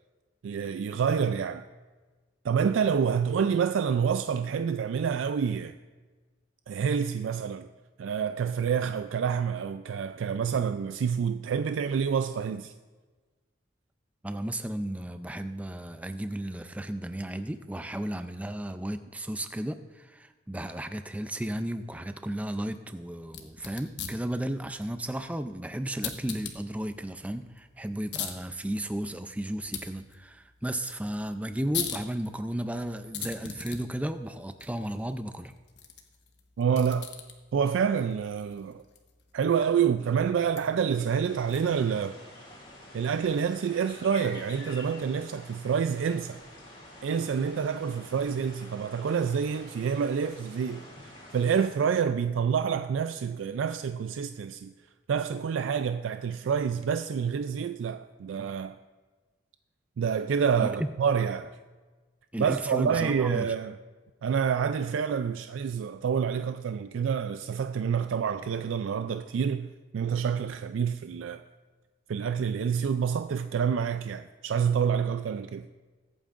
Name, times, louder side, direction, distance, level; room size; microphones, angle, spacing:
voice 1, 0.4-1.7 2.4-5.8 6.7-7.7 8.0-12.7 36.6-37.1 37.5-38.8 39.3-42.2 42.9-46.4 47.0-54.7 55.1-58.8 60.0-61.6 62.4-63.7 64.2-71.4 72.1-75.7, right 7 dB, 85° right, 0.3 m, -28 dB
voice 2, 14.2-35.5 60.8-60.9 62.3-63.5, right 1 dB, 5° right, 0.4 m, -34 dB
sound 1, 23.2-41.9, left 7 dB, 65° left, 1.1 m, -43 dB
sound 2, 41.2-51.7, left 1 dB, 25° left, 2.9 m, -48 dB
22.0 x 8.7 x 2.5 m
head